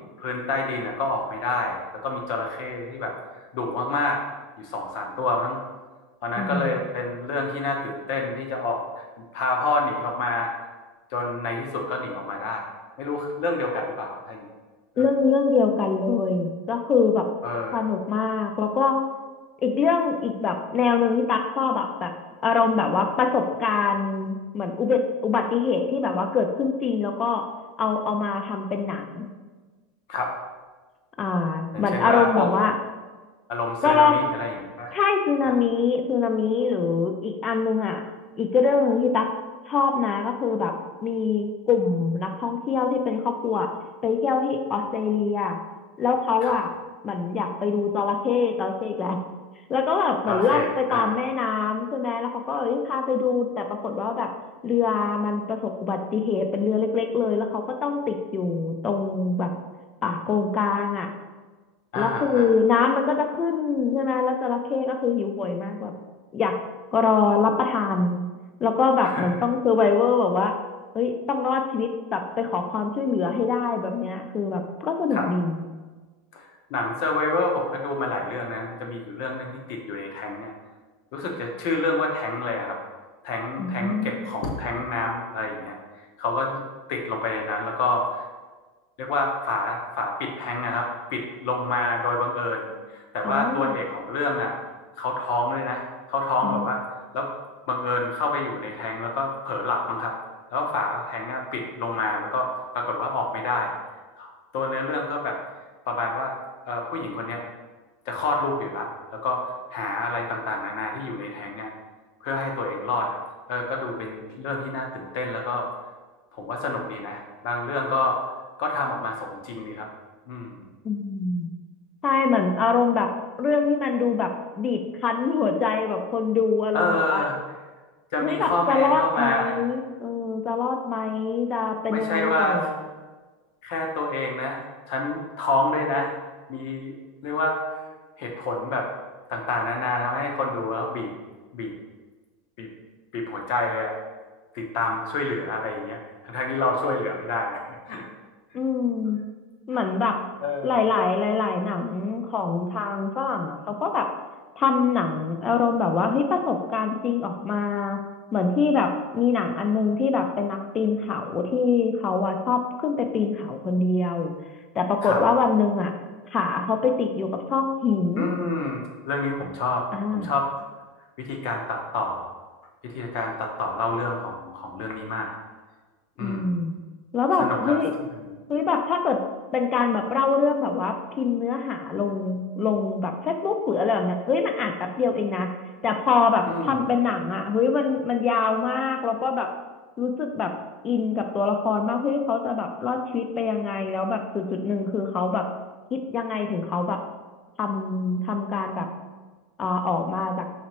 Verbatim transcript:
พื้นใต้ดินก็ออกไม่ได้แล้วก็มีจระเข้ที่แบบดุมากๆอยู่สองสามตัวมั้งตอนนั้นก็เลยเป็นเรื่องที่น่าตื่นเต้นที่จะออกพาพ่อหนีออกมาจนในที่สุดก็หนีออกมาได้ไม่รู้เรื่องเดียวกันหรือเปล่าใช่เรื่องเรื่องเดียวกันเลยก็คือแบบสนุกมากแล้วก็อีกเรื่องอีกแบบแนวหนึ่งที่ตั๊กชอบแบบแบบอารมณ์แบบว่าประสบการณ์เหมือนอุบัติอุบัติเหตุที่แบบว่าเกิดขึ้นจริงแล้วก็เอาเอามาทำเป็นหนังครับอ่าเหมือนอารมณ์แบบว่าอารมณ์สึนามิอะไรอย่างเงี้ยใช่สึนามิสึนามิหรืออีกอันนึงอ่ะอีกเรื่องนึงที่ตั๊กชอบนะก็คือแบบมีกลุ่มนักท่องเที่ยวที่เป็นครอบครัวไปเที่ยวที่ออสเตรเลียแล้วเขาอ่ะเหมือนอยากไปดูจระเข้จระเข้อีกแล้วแล้วก็แบบเหมือนล่องไปตามแม่น้ำใช่ไหมแล้วเขาก็เอ้ยพาไปดูแต่ปรากฏว่าแบบเรือมันประสบอุบัติเหตุเป็นเรือเล็กๆเลยแล้วเขาก็ต้องติดอยู่ตรงแบบป่าโกงกลางอ่ะแล้วคือน้ำมันก็จะขึ้นใช่ไหมแล้วจระเข้ก็คือหิวโหยมากแบบอยากรอรับประทานแล้วก็แบบเหมือนต้องเซอร์ไวเวอร์แบบว่าเฮ้ยต้องรอดชีวิตแบบไปขอความช่วยเหลือให้ได้แบบเนี้ยคือแบบก็สนุกดีหนัง Survivor ผมก็ดูมาหลายเรื่องนะจะมีอยู่เรื่องนึงที่ติดอยู่ในแทงเนี่ยรู้สึกจะชื่อเรื่องว่าแทงเลยครับแทงแทงเก็บของแทงน้ำอะไรอย่างเงี้ยเขาก็ติดลงไปในนั้นแล้วก็เรียกว่าฝาฝาปิดแทงนะครับปิดลงมาโดยบังเอิญแต่ว่าตัวเอกของเรื่องอ่ะเขาท้องเลยนะเขาท้องแบบว่าแล้วบังเอิญเข้าไปอยู่ในแทงแล้วก็เผลอหลับนะครับแล้วฝาแทงก็ปิดลงมาแล้วก็ปรากฏว่าออกไม่ได้ตัวเนื้อเรื่องก็แบบประมาณว่าผู้หญิงคนนี้จะคลอดลูกอยู่แล้วแล้วก็หาอะไรต่างๆนานาที่อยู่ในแทงเนี่ยเพื่อให้ตัวเองรอดเออก็ดูเป็นเรื่องที่น่าตื่นเต้นแล้วก็ผมว่าสนุกดีนะบางเรื่องก็ก็ทำออกมาสมจริงดีครับอืมใช่เหมือนอารมณ์แบบเรื่องที่มันดูแบบบีบคั้นหัวใจแบบคนดูอะไรแบบว่าจะมีข้อแม้เข้ามาเออจะรอดไหมจะเป็นไม่ใช่ว่าแค่ตัวเองนะฉันท้องเลยนะมีเรียกว่าเหตุผลแบบต่างๆนานาทำให้คนดูแล้วบีบบีบบีบบีบหัวใจเลยติดตามช่วยเหลืออะไรอย่างเงี้ยทั้งที่เราช่วยเหลือไม่ได้อืมเหมือนแบบหลายๆหลายๆหนังของทางฝรั่งเขาก็แบบทำหนังอารมณ์แบบว่าเฮ้ยประสบการณ์จริงออกมาเหมือนที่แบบมีหนังอันนึงที่แบบเป็นนักปีนเขาที่เขาอะชอบขึ้นไปปีนเขาคนเดียวแต่ปรากฏว่าวันหนึ่งอะขาเขาไปติดอยู่กับซอกหินอืมเรื่องนี้ผมชอบผมชอบวิธีการตัดต่อวิธีการตัดต่อเล่าเรื่องของของเรื่องนี้มากอืมแล้วแบบเฮ้ยเฮ้ยแบบถ้าเกิดเป็นการแบบเล่าเรื่องแบบว่าพิมพ์เนื้อหาลงลงแบบเฟซบุ๊กหรืออะไรแบบนี้เฮ้ยมันอ่านแป๊บเดียวเองนะแต่พอแบบทำเป็นหนังอ่ะเฮ้ยมันมันยาวมากแล้วก็แบบรู้สึกแบบอินกับตัวละครมากเฮ้ยเขาจะแบบรอดชีวิตไปยังไงแล้วแบบจุดจุดหนึ่งคือเขาแบบคิดยังไงถึงเขาแบบทำทำการแบบอ่าออกมาจาก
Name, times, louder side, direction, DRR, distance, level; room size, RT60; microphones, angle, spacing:
voice 1, 0.2-3.1 3.5-4.2 4.6-5.6 6.2-8.8 9.3-10.5 11.1-12.7 13.0-14.5 15.0-15.1 17.4-17.8 30.1-30.4 31.7-32.5 33.5-34.9 35.4-35.6 46.4-46.5 50.3-51.1 61.9-62.5 69.0-69.4 75.1-75.3 76.3-80.5 81.1-82.8 83.2-85.8 86.2-86.6 86.9-88.2 89.0-94.5 95.0-95.8 96.1-96.8 97.1-97.3 97.7-100.1 100.5-103.7 104.2-104.3 104.5-105.4 105.9-106.4 106.7-107.4 108.1-111.7 112.2-113.2 113.5-115.7 116.4-118.2 118.6-119.9 120.3-120.6 126.7-127.4 128.1-129.6 131.9-132.7 133.6-134.6 134.9-136.1 136.5-137.6 138.2-138.9 139.3-141.1 141.5-141.7 142.6-142.7 143.1-144.0 144.5-148.0 149.7-149.8 150.4-150.8 165.0-165.2 168.2-169.8 170.1-170.5 171.2-172.3 172.8-175.3 176.2-176.5 177.4-177.8 178.2-178.4 186.5-186.8, left 3 dB, 65° left, 2 dB, 0.7 m, -28 dB
voice 2, 6.4-6.8 15.0-17.3 17.7-19.0 19.6-22.1 22.4-27.5 27.8-29.3 31.2-32.7 33.8-34.1 34.9-38.0 38.4-39.3 39.7-40.7 41.0-43.7 44.0-45.6 46.0-46.7 47.0-49.2 49.7-54.3 54.6-59.5 60.0-61.1 62.0-65.9 66.3-66.6 66.9-68.2 68.6-70.6 70.9-75.6 83.6-84.3 93.2-93.7 96.4-96.7 120.8-121.5 122.0-123.1 123.4-127.3 128.2-132.8 148.5-149.2 149.7-150.2 150.6-154.1 154.6-158.0 158.3-164.3 164.8-165.9 166.3-168.3 169.9-170.3 176.2-176.8 177.1-177.9 178.5-179.2 179.5-185.5 185.8-189.5 190.0-190.5 190.8-195.5 195.9-197.0 197.6-198.9 199.6-200.5, left 5 dB, 30° left, 5 dB, 0.4 m, -24 dB
4.2 x 2.8 x 3.0 m, 1.3 s
supercardioid pair, 125°, 0 cm